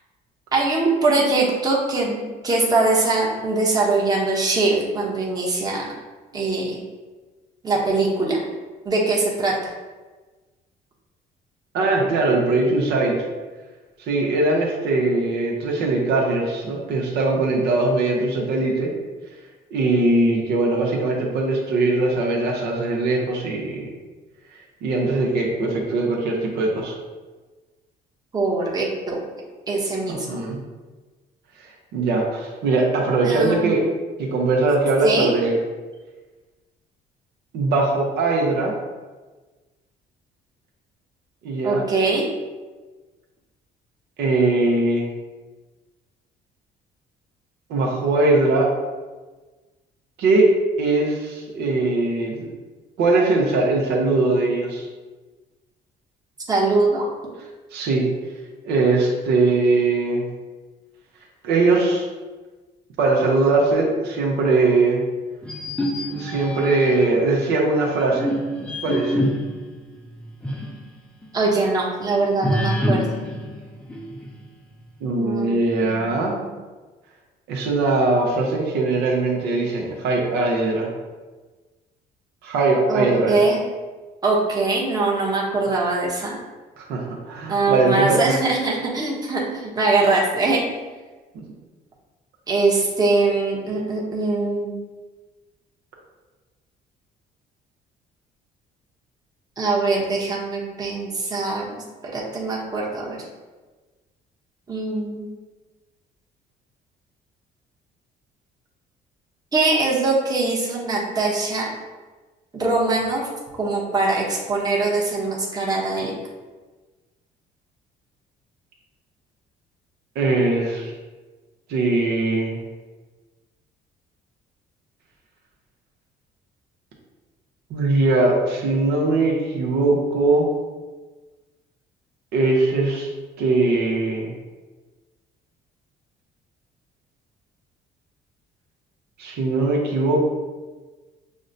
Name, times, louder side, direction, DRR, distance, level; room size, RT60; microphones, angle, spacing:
voice 1, 0.5-5.9 6.3-6.8 7.6-8.4 8.8-9.7 28.3-29.2 29.7-30.4 33.2-33.7 35.0-35.3 41.6-42.3 56.5-57.0 71.3-73.1 75.2-76.5 82.9-83.6 84.2-86.4 87.5-90.6 92.5-94.8 99.6-101.7 102.1-103.2 104.7-105.3 109.5-111.7 112.5-113.2 113.6-116.1, right 3 dB, 20° right, -3 dB, 0.9 m, -22 dB
voice 2, 11.7-13.1 14.0-18.9 19.7-23.8 24.8-26.9 30.1-30.6 31.9-33.8 34.2-35.6 37.5-38.7 41.4-41.8 44.2-45.1 47.7-48.7 50.2-50.5 50.8-52.5 53.0-54.9 57.7-58.1 58.6-60.2 61.4-62.1 63.0-65.0 66.1-68.3 68.8-69.2 75.0-76.3 77.5-80.9 82.4-83.4 86.8-88.3 120.1-120.9 121.7-122.6 127.7-130.5 132.3-133.1 133.4-134.3 139.2-140.2, right 2 dB, 80° right, -1 dB, 0.8 m, -20 dB
sound 1, 65.4-67.3 67.9-70.8 71.2-71.3 72.4-74.5, equal, 5° left, 0.5 m, -26 dB
6.2 x 2.1 x 2.6 m, 1.3 s
cardioid pair, 110°, 17 cm